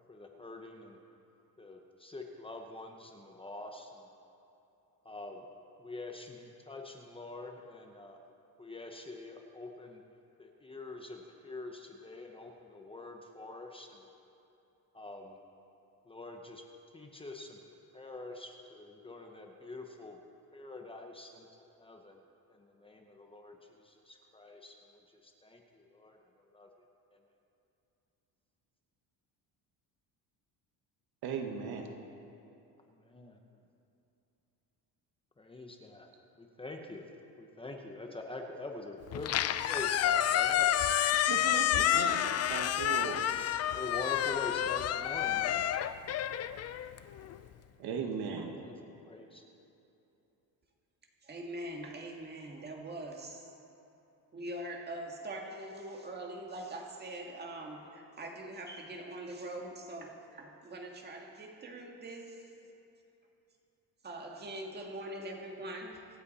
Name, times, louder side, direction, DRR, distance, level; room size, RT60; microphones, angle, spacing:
voice 1, 0.1-1.0 1.6-4.1 5.0-5.4 5.8-8.2 8.6-10.0 10.4-14.0 14.9-15.4 16.1-16.6 16.9-17.6 17.9-20.2 20.5-21.5 21.8-22.2 22.5-26.2 26.5-26.7 33.1-33.4 35.4-36.1 36.6-37.1 37.4-39.4 39.7-40.7 43.7-45.7 48.6-48.7 49.0-49.4, left 2 dB, 15° left, 2 dB, 0.9 m, -45 dB
voice 2, 31.2-31.9 41.3-43.2 47.8-48.7, right 5 dB, 70° right, 3 dB, 1.7 m, -38 dB
Squeak, 39.1-47.4, left 11 dB, 40° left, 0.4 m, -29 dB
voice 3, 51.2-53.6 54.3-62.4 64.0-66.0, right 1 dB, 25° right, 1 dB, 1.8 m, -43 dB
25.0 x 8.5 x 4.2 m, 2.9 s
cardioid pair, 145°, 39 cm